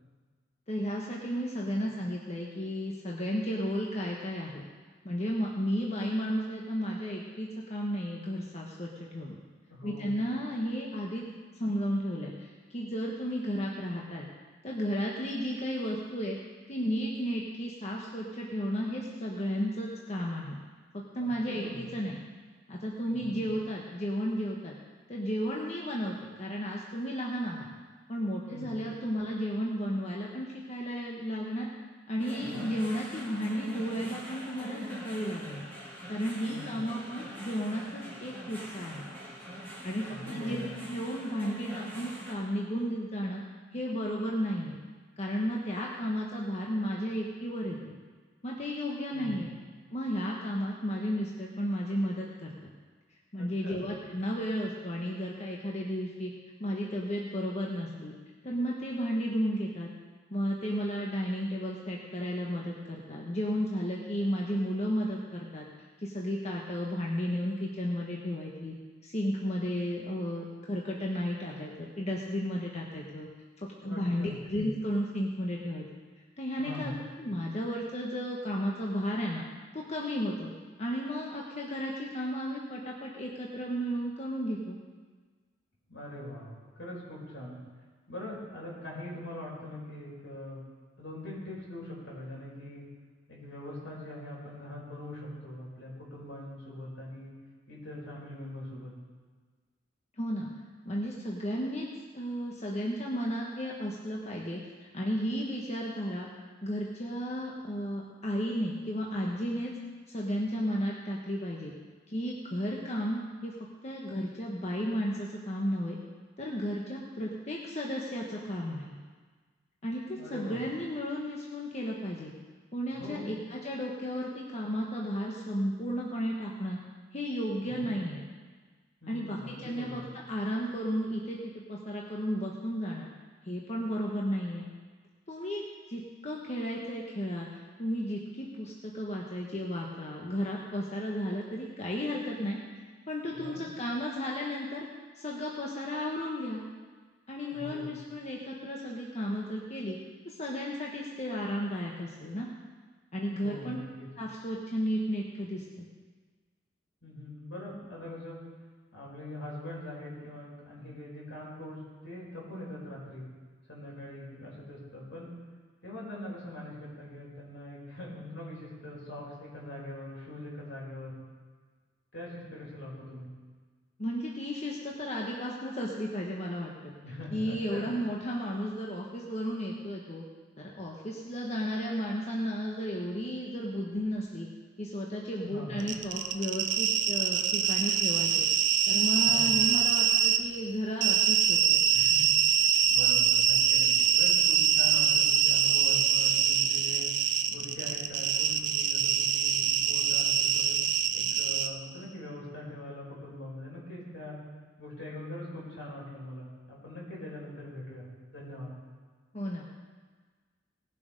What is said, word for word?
तर ह्यासाठी मी सगळ्यांना सांगितलंय, की सगळ्यांचे रोल काय-काय आहे. म्हणजे म मी बाई माणूस आहे, तर माझ्या एकटीचं काम नाहीये घर साफ स्वच्छ ठेवणं. मी हो. त्यांना हे आधीच समजावून ठेवलंय, की जर तुम्ही घरात राहताय, तर घरातली जी काही वस्तू आहे, ती नीट-नेटकी साफ स्वच्छ ठेवणं हे सगळ्यांचंच काम आहे. फक्त माझ्या अगदी बरोबर. एकटीचं नाही. आता तुम्ही हं. जेवतात, जेवण जेवतात, तर जेवण मी बनवते कारण आज तुम्ही लहान आहात. पण मोठे झाल्यावर हं. तुम्हाला जेवण बनवायला पण शिकायला लागणार आणि जेवणाची भांडी धुवायला पण तुम्हाला शिकावी लागणार. कारण ही कामं पण जेवणाचाच एक हिस्सा आहे. आणि फक्त जेवण जेवून भांडी घासून काम निघून ग जाणं हे बरोबर नाहीये. कारण मग त्या कामाचा भार माझ्या एकटीवर येतो. मग ते योग्य नाहीये. हं. मग ह्या कामात माझे मिस्टर पण माझी मदत करतात. म्हणजे अच्छा. जेव्हा त्यांना वेळ असतो आणि जर का एखाद्या दिवशी माझी तब्येत बरोबर नसली, तर मग ते भांडी धुवून घेतात. मग ते मला डायनिंग टेबल सेट करायला मदत करतात. जेवण झालं की माझी मुलं मदत करतात, की सगळी ताटं, भांडी नेऊन किचनमध्ये ठेवायची. सिंकमध्ये अ, खरकटं नाही टाकायचं, ते डस्टबिनमध्ये टाकायचं. फक्त अच्छा. भांडी रिन्स करून सिंकमध्ये ठेवायची. तर ह्याने काय हां. होतं, की माझ्यावरचा जो कामाचा भार आहे ना, तो कमी होतो आणि मग अख्ख्या घराची कामं आम्ही पटापट एकत्र मिळून करून घेतो. अरे वाह! खरंच खूप छान. बरं आता काही तुम्हाला वाटतं ना, की एक अ, दोन तीन टिप्स देऊ शकता का? ज्याने की एक व्यवस्था जी आहे आपण घरात बनवू शकतो आपल्या कुटुंबांसोबत आणि इतर फॅमिली मेंबरसोबत? हो ना. म्हणजे सगळ्यांनीच अ, सगळ्यांच्या मनात हे असलं पाहिजे आणि ही विचारधारा घरच्या अ, आईने किंवा आजीनेच सगळ्यांच्या मनात टाकली पाहिजे, की घरकाम हे फक्त घरच्या बाई माणसाचं काम नव्हे, तर घरच्या प्रत्येक सदस्याचं काम आहे. आणि ते अरे वाह! सगळ्यांनी मिळून मिसळून केलं पाहिजे. हो. कोणाच्या एकाच्या डोक्यावरती कामाचा भार संपूर्णपणे टाकणं हे योग्य हं. नाहीये. आणि हं. अगदी बाकीच्यांनी बरोबर. फक्त आराम करून इथे-तिथे पसारा करून बसून जाणं, हे पण बरोबर नाहीये. तुम्ही जितकं खेळायचंय खेळा. तुम्ही जितकी पुस्तकं वाचायची आहे वाचा. घरात पसारा झाला तरी काही हरकत नाही. पण तो तुमचं हां. कामं झाल्यानंतर सगळा पसारा आवरून घ्या. आणि हो. मिळून मिसळून एकत्र सगळी कामं जर केली, तर सगळ्यांसाठीच ते आरामदायक असेल ना आणि हो. घर पण खूप नक्कीच. साफ स्वच्छ नीटनेटकं दिसतं. हं, हं. बरं आता कसं आपले जे हसबँड्स आहेत किंवा आणखी काही जे काम करू श ते थकून येतात रात्री, संध्याकाळी कि असंच असतं. पण तेव्हा त्यांना कसं मॅनेज करता किंवा त्यांना एक म्हणतो ना, की शिस्त सॉक्स एका जागेवर, शूज एका जागेवर, त्या शिस्त कशा लावता तुम्ही? म्हणजे ती शिस्त तर आधीपासूनच असली पाहिजे मला वाटतं, की अच्छा. एवढा मोठा माणूस जर ऑफिसवरून येतोय तो, तर ऑफिसला जाणाऱ्या माणसांना जर एवढी जर बुद्धी नसली, की स्वतःचे बूट हां. आणि सॉक्स व्यवस्थित अ, ठिकाणी ठेवायचे, तर मग हे हां. मला वाटतं, की जरा अतिच होतंय. बरं, बरं. नक्की, नक्की. खरंच खूप छान वाटलं तुमचे अनुभव ऐकून आणि तुमचे जे गोष्टी आहेत त्या ऐकून तुम्ही जसं तुम्ही शिकवतात, जसं एक अ, म्हणतो ना, की व्यवस्था ठेवायला कुटुंबामध्ये. नक्कीच त्या गोष्टी ऐकून खरंच खूप छान वाटलं मला. आपण नक्कीच याच्यानंतर भेटूया. धन्यवाद. हो ना.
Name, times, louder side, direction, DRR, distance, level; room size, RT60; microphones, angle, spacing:
voice 1, 0.7-4.6 5.0-9.4 9.8-11.2 11.6-14.2 14.6-16.4 16.7-20.6 20.9-22.2 22.7-24.7 25.1-27.7 28.1-31.7 32.1-35.6 36.1-39.0 39.8-40.6 40.9-43.4 43.7-44.8 45.2-47.9 48.4-49.5 49.9-52.7 53.3-56.3 56.6-58.1 58.4-59.9 60.3-65.7 66.0-68.8 69.0-73.3 73.6-75.9 76.4-76.9 77.2-79.5 79.7-80.5 80.8-84.8 100.2-100.5 100.8-101.9 102.1-104.6 104.9-106.3 106.6-109.7 110.1-111.7 112.1-113.5 113.8-116.0 116.4-119.0 119.8-122.3 122.7-126.8 127.1-128.2 129.1-130.0 130.3-133.1 133.4-134.6 135.3-135.6 135.9-142.6 143.1-144.9 145.2-146.6 147.3-150.0 150.2-152.5 153.1-153.8 154.2-155.9 174.0-176.9 177.3-180.2 180.6-184.5 184.8-188.5 188.9-191.8 209.3-209.6, equal, 35° left, -2 dB, 1.1 m, -33 dB
voice 2, 9.7-10.1 21.2-21.9 23.1-23.5 28.5-28.8 32.4-32.7 36.4-36.8 40.0-40.7 49.1-49.4 53.4-53.8 73.9-74.3 76.6-76.9 85.9-87.6 88.1-90.6 91.0-92.8 93.3-97.3 97.7-98.9 120.1-120.6 122.9-123.3 127.6-127.9 129.0-130.0 143.3-143.6 147.5-147.9 153.3-154.1 157.0-158.4 158.9-163.2 163.7-165.3 165.8-171.2 172.1-173.3 177.0-177.9 185.4-185.9 189.2-189.6 191.9-197.1 197.5-200.8 201.1-204.4 204.8-208.1 208.3-208.7, left 1 dB, 75° left, -4 dB, 4.9 m, -42 dB
sound 1, 32.2-42.3, equal, 10° left, 2.9 m, -42 dB
sound 2, 185.8-190.4 191.0-201.7, right 9 dB, 70° right, 0.6 m, -24 dB
19.0 x 7.4 x 5.2 m, 1.4 s
head